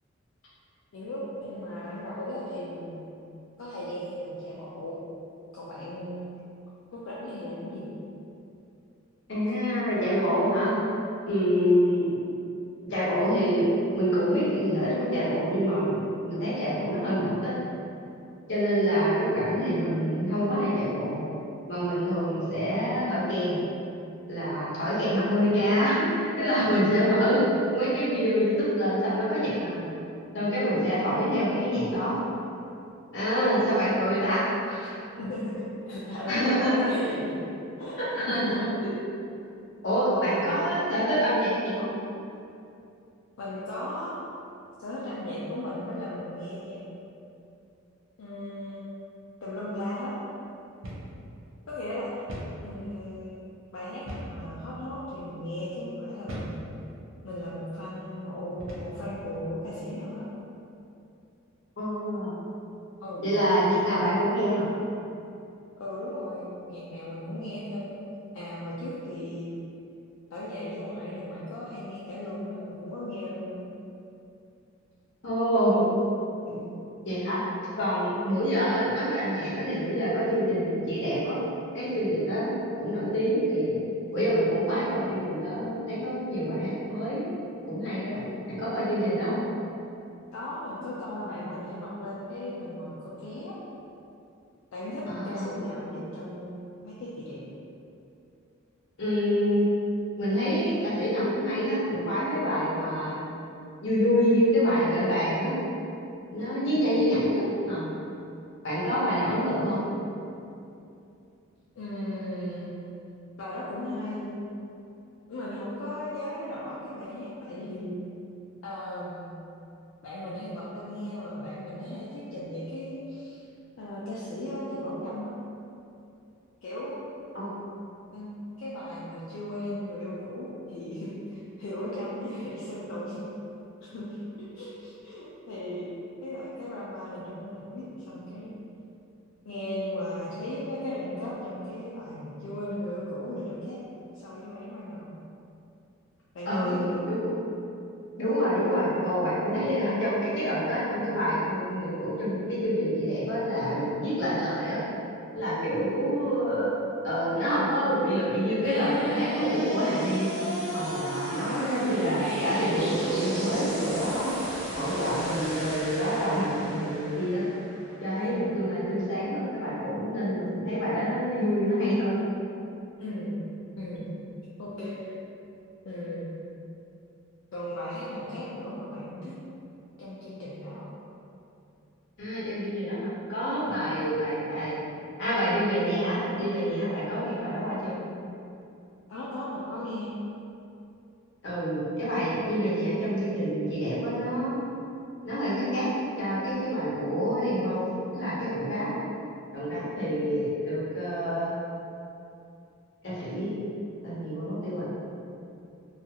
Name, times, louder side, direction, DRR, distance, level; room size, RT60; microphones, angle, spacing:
voice 1, 0.9-3.1 3.6-5.0 5.5-6.3 6.9-7.9 11.3-11.6 35.2-37.4 37.8-38.8 40.1-40.7 43.4-44.1 44.8-46.8 48.2-48.8 49.4-50.1 51.7-52.1 52.6-53.4 53.7-56.6 57.2-60.2 63.0-63.4 65.8-68.0 68.3-69.5 70.3-73.6 76.5-76.7 90.3-93.6 94.7-97.4 106.4-106.9 109.0-109.3 111.8-112.8 113.4-114.3 115.3-118.0 118.6-119.3 120.0-123.4 123.8-125.3 126.6-127.0 128.1-128.3 128.6-133.3 133.9-135.9 136.2-138.5 139.5-143.8 144.2-145.2 146.3-147.1 168.2-168.7 173.0-173.4 173.8-174.1 174.6-175.1 175.9-176.3 177.5-179.3 180.0-180.9 189.1-190.1 199.9-200.1, left 1 dB, 70° left, -7 dB, 0.4 m, -36 dB
voice 2, 9.3-10.7 11.3-12.2 12.9-13.7 13.9-17.5 18.5-21.2 21.7-23.6 24.3-29.9 30.3-32.2 33.1-34.9 36.3-36.9 38.1-38.7 39.8-41.9 61.8-62.3 63.2-64.6 75.2-75.9 76.5-76.6 77.1-77.4 77.8-81.4 81.7-82.5 82.8-83.8 84.1-87.3 87.7-89.4 95.1-95.5 99.0-99.7 100.2-103.1 103.8-105.5 106.3-107.9 108.6-109.8 127.3-127.5 146.5-147.4 148.2-154.8 155.3-156.7 157.0-160.3 160.7-164.3 164.7-167.4 168.0-172.2 182.2-184.7 185.2-187.9 191.4-194.6 195.2-195.9 196.2-199.1 199.5-201.5 203.0-203.5 204.0-204.9, equal, 55° left, -8 dB, 0.8 m, -27 dB
sound 1, 50.8-51.1 51.4-51.5 52.3-52.6 54.1-54.4 55.1-55.3 56.3-56.6 57.4-57.6 58.6-59.0, right 1 dB, 65° right, 0.5 m, -39 dB
sound 2, 158.6-168.7, equal, 5° left, 0.7 m, -34 dB
2.4 x 2.3 x 2.8 m, 2.6 s
head